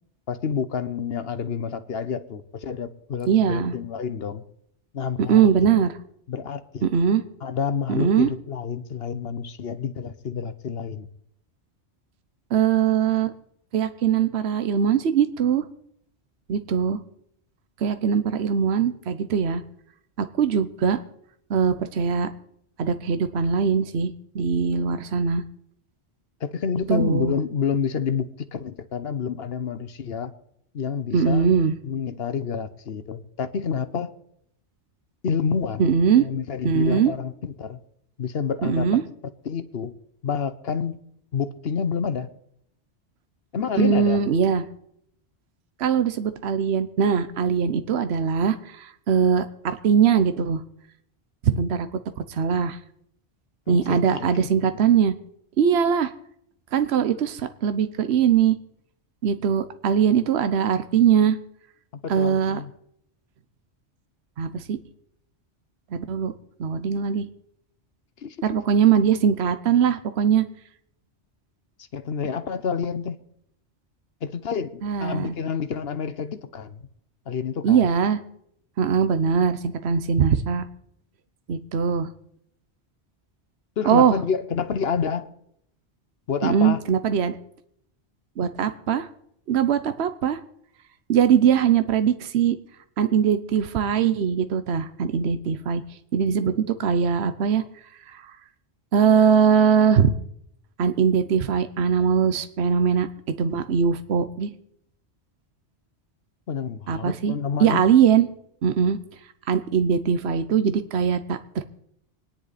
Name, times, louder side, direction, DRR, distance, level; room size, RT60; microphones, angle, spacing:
voice 1, 0.3-4.4 4.9-5.4 6.3-6.9 7.4-11.1 26.4-30.3 30.7-31.5 31.8-34.1 35.2-37.8 38.2-39.0 39.4-39.9 40.2-41.0 41.3-42.3 43.5-44.2 53.7-54.3 54.6-54.7 62.0-62.7 68.2-68.6 71.9-73.2 74.2-76.9 77.3-77.9 83.8-85.3 86.3-86.8 106.5-107.9, left 6 dB, 65° left, 12 dB, 1.1 m, -28 dB
voice 2, 3.3-3.7 5.2-5.9 6.8-7.2 7.9-8.3 12.5-13.3 13.7-15.7 16.5-17.0 17.8-19.6 20.2-21.0 21.5-22.3 22.8-25.4 26.9-27.3 31.1-31.7 35.8-36.3 36.6-37.1 38.6-39.0 43.8-44.6 45.8-50.6 51.4-51.9 52.3-52.8 53.7-55.1 55.6-56.1 56.7-58.6 59.2-61.4 62.1-62.6 64.4-64.8 65.9-66.3 66.6-67.3 68.4-70.4 74.8-75.3 77.6-78.2 78.8-80.6 81.5-82.1 83.9-84.1 86.4-87.4 88.4-89.1 89.5-90.4 91.1-92.6 93.0-95.8 96.1-97.6 98.1-98.3 98.9-100.1 100.8-104.5 106.9-108.3 108.6-109.0 109.5-111.6, right 7 dB, 70° right, 11 dB, 1.1 m, -21 dB
26.0 x 10.5 x 4.1 m, 0.72 s
omnidirectional pair, 1.2 m